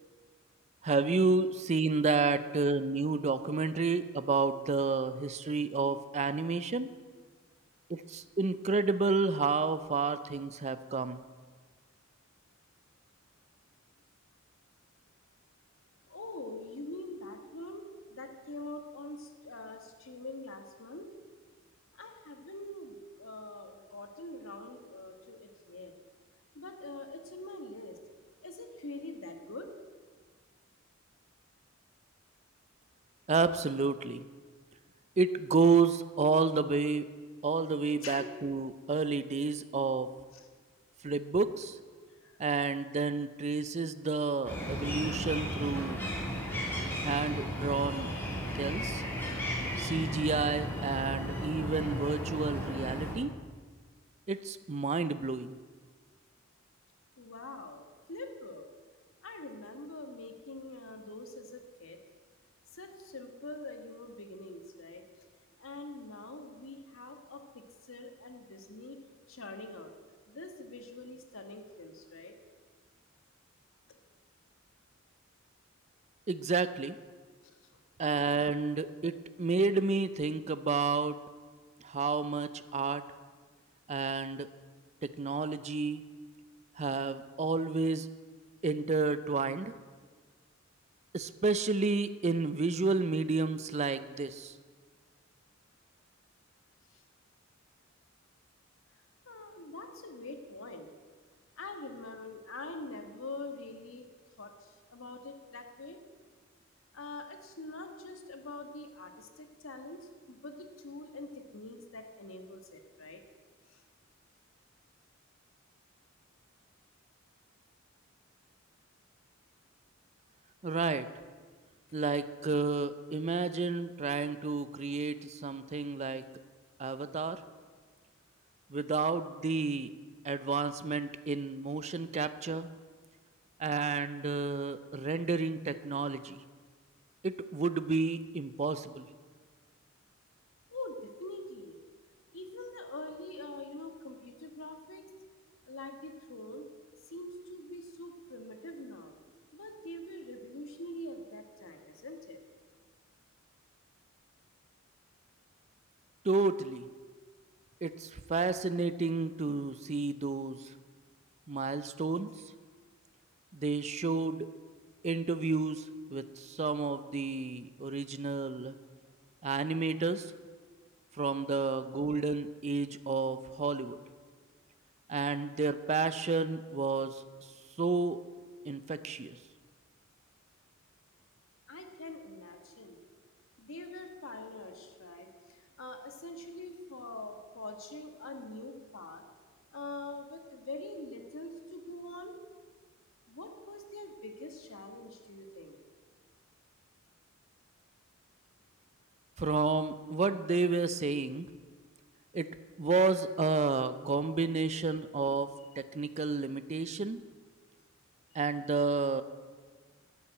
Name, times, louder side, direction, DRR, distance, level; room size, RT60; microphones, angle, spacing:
voice 1, 0.8-6.9 7.9-11.2 33.3-34.2 35.2-37.1 37.4-40.1 41.0-41.8 42.4-46.1 47.0-48.1 48.5-49.0 49.8-53.3 54.3-55.6 76.3-77.0 78.0-81.2 81.8-83.0 83.9-84.5 85.0-86.0 86.8-88.1 88.6-89.7 91.1-94.5 120.6-121.1 121.9-126.2 126.8-127.4 128.7-129.9 130.2-132.7 133.6-136.4 137.2-139.1 156.2-156.8 157.8-160.6 161.5-162.3 163.5-164.5 165.0-168.7 169.4-170.3 171.2-174.0 175.1-177.2 177.8-178.2 178.7-179.3 199.4-201.5 202.3-202.5 202.8-205.5 205.8-207.2 208.3-209.2, right 4 dB, 35° right, 14 dB, 0.5 m, -30 dB
voice 2, 16.1-21.1 21.9-25.9 26.5-28.0 28.4-29.7 38.0-38.3 40.3-40.5 42.2-42.4 57.2-58.6 59.2-62.0 62.7-65.0 65.6-67.4 67.9-69.0 69.3-69.9 70.3-72.4 77.6-77.8 96.9-97.0 99.2-100.9 101.6-104.0 104.4-106.0 106.9-113.2 113.7-113.8 140.7-141.8 142.3-145.0 145.7-146.7 147.1-149.2 149.5-152.4 181.7-183.0 183.6-189.2 189.7-192.4 193.3-195.8 208.3-208.4, left 2 dB, 90° left, 6 dB, 1.5 m, -44 dB
sound 1, 44.4-53.2, equal, 10° left, 2.5 m, -35 dB
12.5 x 7.0 x 8.8 m, 1.5 s
head